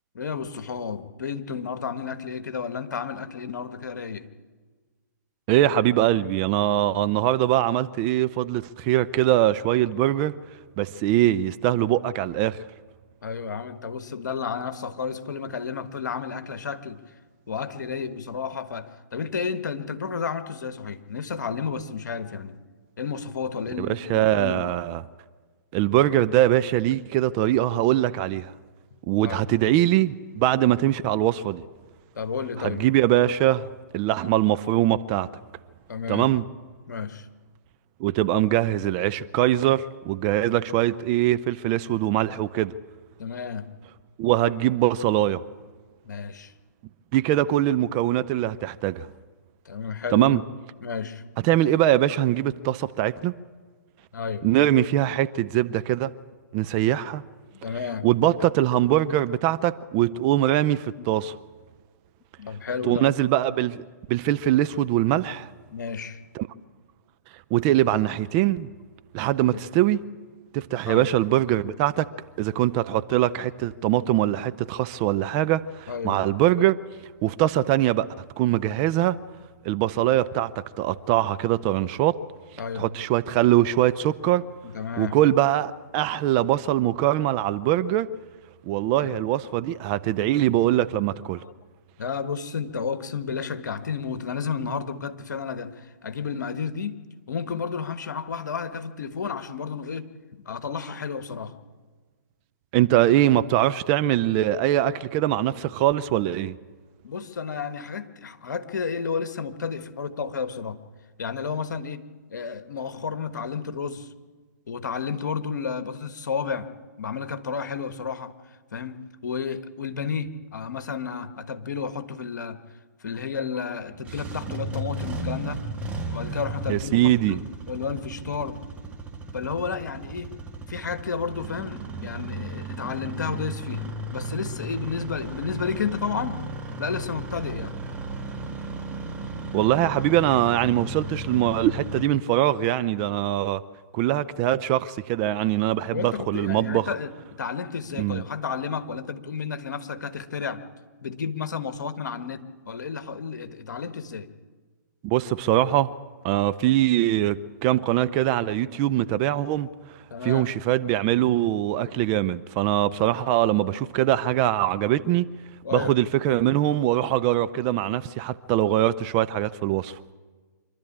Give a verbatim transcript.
ايه يا ابو الصحاب، إيه انتوا النهارده عاملين اكل ايه كده؟ ولا انت عامل اكل ايه النهارده كده رايق؟ ايه يا حبيب قلبي، انا النهارده بقى عملت ايه فضلة خيرك كده شوية برجر. بس ايه يستاهلوا بقك على الاخر. ايوه يا عم، انت بص مدلع على نفسك خالص، كل ما اكلمك تقول لي عامل اكله شكل واكل رايق بصراحه. ف طب انت ايه، انت انت البروجرام ده عملته ازاي؟ صحيح نفسي اتعلمه بس مش عارف يعني ايه المواصفات ولا ايه يا التفاصيل. باشا، البرجر ده يا باشا ليك كده طريقة هقول لك عليها، اه. وهتدعي لي بعد ما تمشي على الوصفة دي. طب قول لي طيب. هتجيب يا باشا اللحمة المفرومة بتاعتك. تمام. تمام. ماشي. وتبقى مجهز العيش الكايزر، وتجهز لك شوية ايه فلفل اسود وملح وكده. تمام. وهتجيب بصلاية. ماشي. دي كده كل المكونات اللي هتحتاجها. تمام حلو. تمام. ماشي. هتعمل ايه بقى يا باشا؟ هنجيب الطاسه بتاعتنا، ايوه. نرمي فيها حته زبده كده، نسيحها، تمام. وتبطط الهمبرجر بتاعتك وتقوم رامي في الطاسه. طب حلو تقوم ده. نازل بقى بال... بالفلفل الاسود والملح. ماشي. وتقلب على الناحيتين لحد ما تستوي. تفتح يا باشا ايوه. البرجر بتاعتك، اذا كنت هتحط لك حته طماطم ولا حته خس ولا حاجه مع ايوه. البرجر. وفي طاسه تانية بقى تكون مجهزها البصلايه بتاعتك، تقطعها كده طرنشات، ايوه. تحط شويه خل وشويه سكر، تمام. وكل بقى احلى بصل مكرمل على البرجر. والله الوصفه دي هتدعي لي بقول لك لما تاكلها. لا بص، انت اقسم بالله شجعتني موت، انا لازم النهارده بجد فعلا انا اجيب المقادير دي. وممكن برضو لو همشي معاك واحده واحده كده في التليفون عشان برضو إنه ايه اطلعها حلوه بصراحه. انت ايه ما بتعرفش تعمل اي اكل كده مع نفسك خالص ولا ايه؟ بص انا يعني حاجات حاجات كده، ايه اللي هو لسه مبتدئ في حوار الطبخ ده بصراحه. يعني لو مثلا ايه، آه، مؤخرا اتعلمت الرز، واتعلمت برضو البطاطس الصوابع بعملها كده بطريقه حلوه بصراحه، فاهم؟ و- والبانيه آه، مثلا اتبله واحطه في ال في اللي هي ال- التتبيله بتاعته اللي هي الطماطم والكلام ده. وبعد كده اروح يا اتبله واحطه في سيدي. الالوان في شطار. فاللي هو لا يعني ايه، في حاجات كده برضو فاهم يعني، اتعلمتها ودايس فيها. بس لسه ايه بالنسبه بالنسبه ليك انت طبعا، لا لسه مبتدئ يعني. والله يا حبيبي انا يعني ما وصلتش للم- الحته دي من فراغ، يعني ده انا كلها اجتهاد شخصي كده، يعني ان انا طب بحب انت ادخل كنت يعني يعني انت المطبخ. اتعلمت ازاي؟ طيب مم. حد علمك ولا انت بتقوم منك لنفسك كده تخترع؟ بتجيب مثلا مواصفات من على النت ولا ايه اللي ح- إيه اللي اتعلمت ازاي؟ بص بصراحه، آه، في كام قناه كده على يوتيوب متابعهم، فيهم تمام. شيفات بيعملوا اكل جامد. فانا بصراحه لما بشوف كده حاجه عجبتني باخد ايوه. الفكره منهم واروح اجرب كده مع نفسي، حتى لو غيرت شويه حاجات في الوصفه.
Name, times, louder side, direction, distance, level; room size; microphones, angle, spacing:
voice 1, 0.1-4.3 13.2-17.0 17.5-22.6 23.0-24.7 29.2-29.4 32.1-32.8 35.9-36.3 36.9-37.3 43.2-43.7 46.0-46.5 49.6-50.4 50.8-51.2 54.1-54.4 57.5-58.1 61.0-61.1 62.4-63.1 65.7-66.2 69.5-69.6 70.9-71.1 75.9-76.3 82.6-82.9 84.6-85.2 89.0-89.2 91.4-91.5 92.0-97.0 97.3-101.5 107.0-110.8 111.2-112.0 112.3-114.1 114.7-116.7 117.0-118.4 118.7-122.6 123.0-125.6 126.1-128.6 129.3-136.4 136.8-137.8 139.0-139.2 145.9-150.6 151.0-154.3 160.1-160.5 165.6-166.0, left 6 dB, 65° left, 1.4 m, -32 dB
voice 2, 5.5-10.3 10.8-12.6 23.8-25.0 25.7-28.5 29.1-31.6 32.6-33.7 33.9-35.3 36.1-36.4 38.0-42.7 44.2-45.4 47.1-49.1 50.1-50.4 51.4-53.3 54.4-56.1 56.5-57.2 58.0-61.3 62.8-63.8 64.1-65.5 66.3-66.5 67.5-68.7 69.1-70.0 70.5-72.1 72.4-76.8 77.2-78.1 78.4-79.2 79.6-80.5 80.8-82.2 82.8-84.4 85.0-88.1 88.7-91.4 102.7-106.6 126.7-127.4 139.5-143.6 143.9-146.9 148.0-148.2 155.0-155.9 156.2-159.7 160.2-165.3 165.7-170.0, right 13 dB, 30° right, 0.6 m, -22 dB
Engine starting, 123.9-142.0, right 2 dB, 15° right, 1.8 m, -35 dB
25.5 x 12.0 x 8.7 m
figure-of-eight pair, 130°, 10 cm